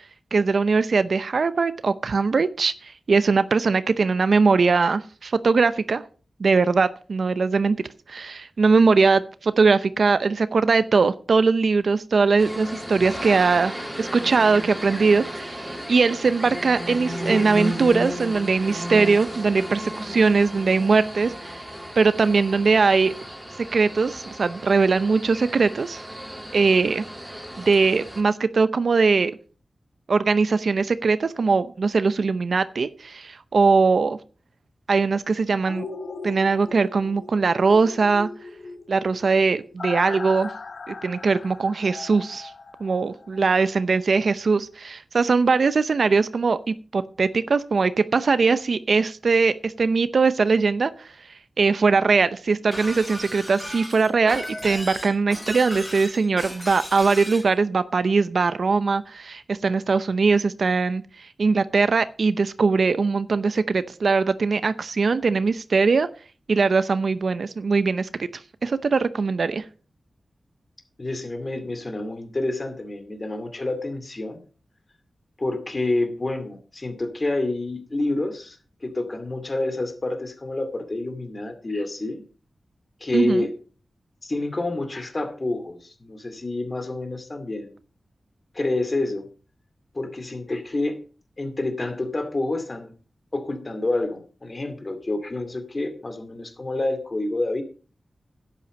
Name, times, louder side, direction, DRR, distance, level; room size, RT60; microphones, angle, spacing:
voice 1, 0.3-6.0 6.4-7.8 8.1-21.6 22.0-23.1 23.7-26.0 26.5-27.0 27.6-29.3 30.1-34.2 34.9-35.9 36.2-38.3 38.9-40.5 40.9-42.5 42.8-51.1 51.6-66.1 66.5-68.3 68.6-69.6 83.1-83.5, right 4 dB, 70° right, 13 dB, 0.6 m, -21 dB
sound 1, 12.4-28.2, equal, 5° right, 3.3 m, -34 dB
sound 2, 35.7-43.5 43.9-44.0, left 3 dB, 65° left, 1.1 m, -38 dB
Shatter, 52.7-57.5, left 1 dB, 15° left, 4.4 m, -36 dB
voice 2, 71.0-74.4 75.4-82.2 83.0-83.5 84.2-87.8 88.5-89.3 89.9-91.0 91.4-92.9 93.3-97.6, left 2 dB, 35° left, 7 dB, 2.4 m, -28 dB
11.0 x 8.4 x 5.3 m, 0.39 s
wide cardioid pair, 80°, 0 cm